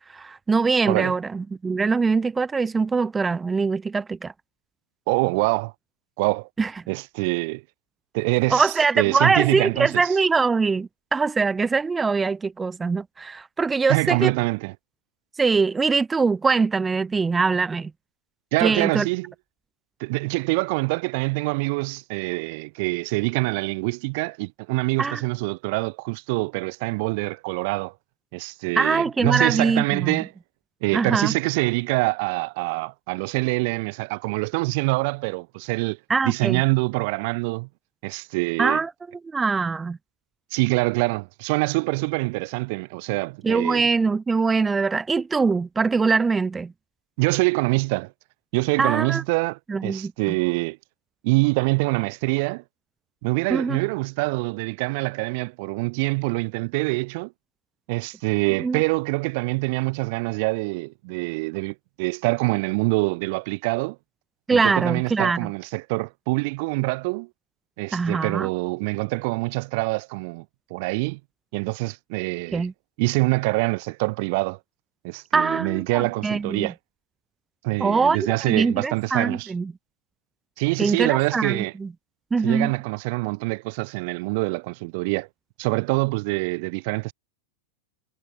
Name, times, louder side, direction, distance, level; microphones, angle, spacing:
voice 1, 0.1-4.3 6.6-6.7 8.5-14.3 15.4-17.9 18.6-19.1 25.0-25.2 28.7-30.2 30.9-31.3 36.1-36.6 38.6-38.9 39.3-40.0 43.4-46.7 48.8-49.2 49.7-50.1 53.5-53.8 58.6-58.8 64.5-65.5 67.9-68.5 72.5-72.7 75.3-76.7 77.8-79.7 80.8-81.9 82.3-82.7, right 4 dB, 15° right, 4.2 m, -23 dB
voice 2, 5.1-5.7 6.2-6.5 6.9-7.6 8.1-10.2 13.9-14.7 18.5-19.3 20.0-27.9 28.3-30.3 30.8-36.0 36.2-37.7 38.0-38.8 40.5-43.9 47.2-48.1 48.5-50.8 51.2-52.6 53.2-57.3 57.9-64.0 64.5-67.3 67.8-70.4 70.7-71.2 71.5-72.7 73.0-74.6 75.0-76.7 77.6-79.5 80.6-81.7 82.4-85.3 85.6-87.1, right 27 dB, 45° right, 5.0 m, -25 dB
figure-of-eight pair, 90°, 0 cm